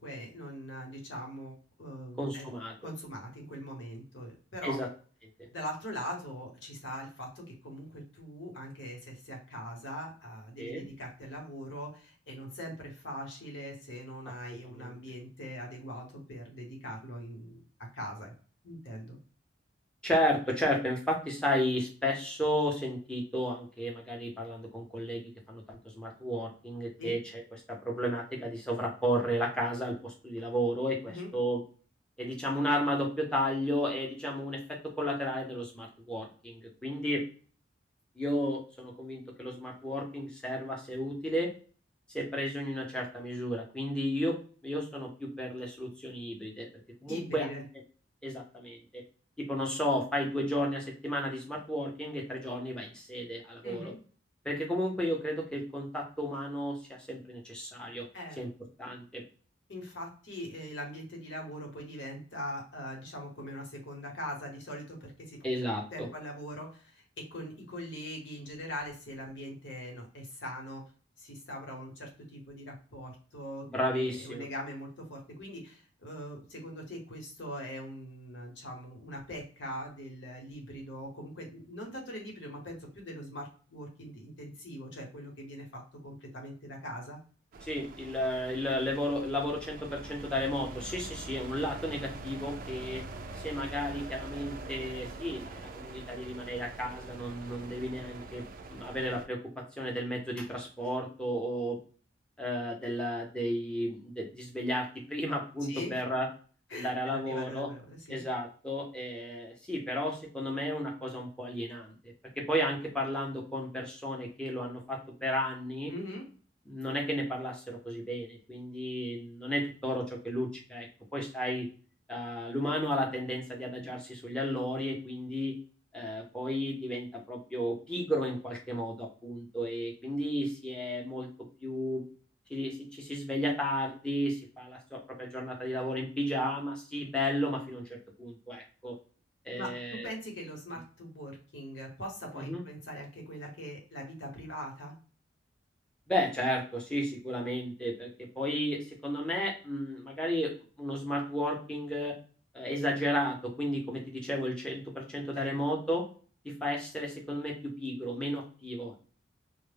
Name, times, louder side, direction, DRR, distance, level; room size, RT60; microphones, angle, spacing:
voice 1, 0.0-2.5 2.8-4.8 5.5-17.6 17.9-18.3 18.6-19.2 27.0-27.2 31.1-31.3 47.1-47.6 53.6-54.0 58.1-58.4 59.7-65.4 65.9-70.8 71.2-87.2 105.7-106.0 106.7-108.2 115.9-116.3 139.5-144.9 155.3-155.5, equal, 80° left, 0 dB, 0.9 m, -42 dB
voice 2, 2.2-2.7 4.6-4.9 10.6-10.8 14.7-15.0 20.0-25.2 25.5-27.4 27.7-31.6 32.2-34.6 35.0-37.2 38.2-41.5 42.1-46.7 47.0-47.5 48.2-49.0 49.4-53.9 54.4-58.1 58.4-58.5 58.8-59.2 65.4-66.1 73.7-74.4 87.7-93.0 93.3-98.4 98.7-99.4 99.8-101.8 102.4-106.3 106.7-107.7 108.1-111.9 112.4-115.9 116.7-120.9 121.1-121.7 122.1-125.5 125.9-131.3 131.6-132.0 132.5-137.8 138.2-138.9 139.5-140.1 142.4-142.6 146.1-148.1 148.4-150.5 150.8-152.2 152.5-156.0 156.4-159.0, equal, 5° left, -2 dB, 0.6 m, -33 dB
sound 1, 87.5-99.3, right 3 dB, 50° right, 0.3 m, -44 dB
2.1 x 2.0 x 3.2 m, 0.40 s
head